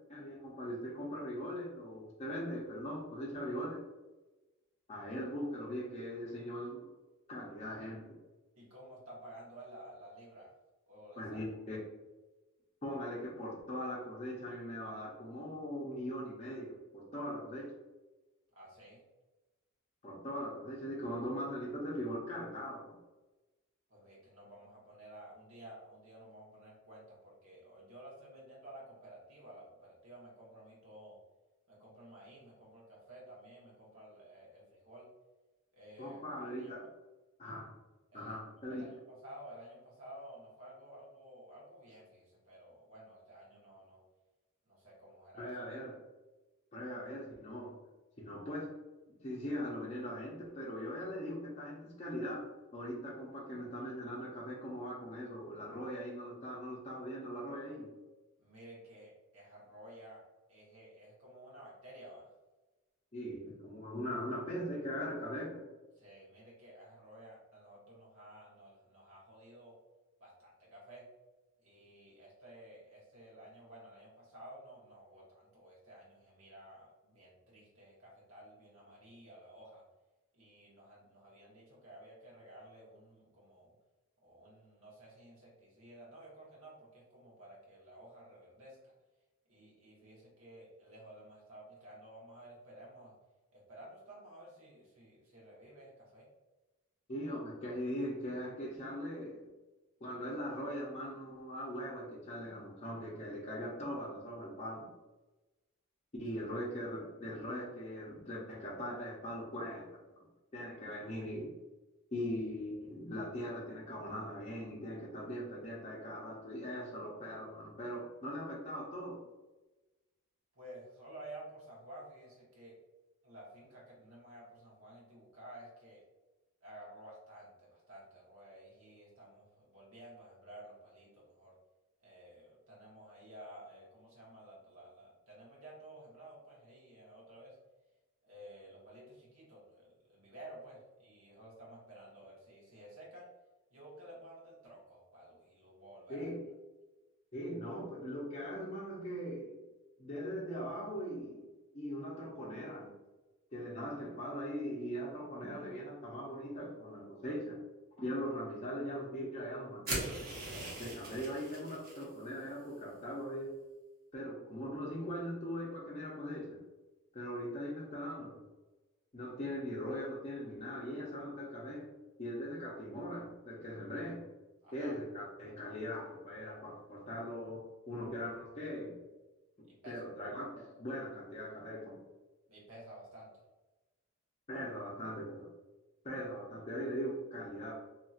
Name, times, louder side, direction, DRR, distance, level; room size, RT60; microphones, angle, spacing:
voice 1, 0.1-3.8 4.9-6.9 7.3-8.2 11.2-11.8 12.8-17.7 20.0-23.0 36.0-36.8 37.4-37.7 38.1-38.9 45.3-46.0 46.7-47.8 48.2-48.7 49.1-52.5 52.7-57.9 63.1-65.6 97.1-99.4 100.0-104.9 106.2-109.8 110.5-111.5 112.1-119.2 146.1-146.4 147.3-149.6 150.0-151.5 151.7-152.9 153.5-157.6 158.0-160.3 160.8-163.5 164.1-166.6 167.1-168.4 169.1-171.9 172.2-174.2 174.7-178.9 179.9-182.0 184.5-185.5 186.0-187.7, equal, 30° left, -4 dB, 0.5 m, -40 dB
voice 2, 8.6-10.5 10.9-11.4 18.5-19.0 23.9-31.2 31.7-35.1 35.7-36.2 36.5-36.8 38.1-38.4 38.7-44.0 44.7-45.4 45.7-45.8 58.4-60.2 60.5-62.3 65.9-69.7 70.2-71.0 71.6-79.8 80.3-83.7 84.2-88.9 89.5-93.2 93.5-96.3 106.5-106.6 120.5-122.8 123.2-126.0 126.6-131.5 132.0-137.6 138.2-143.3 143.7-146.3 174.6-174.9 179.6-180.0 182.5-183.3, right 1 dB, 80° right, -5 dB, 1.2 m, -53 dB
sound 1, 159.8-162.0, right 1 dB, 45° right, 0.9 m, -40 dB
2.8 x 2.7 x 2.4 m, 1.1 s
head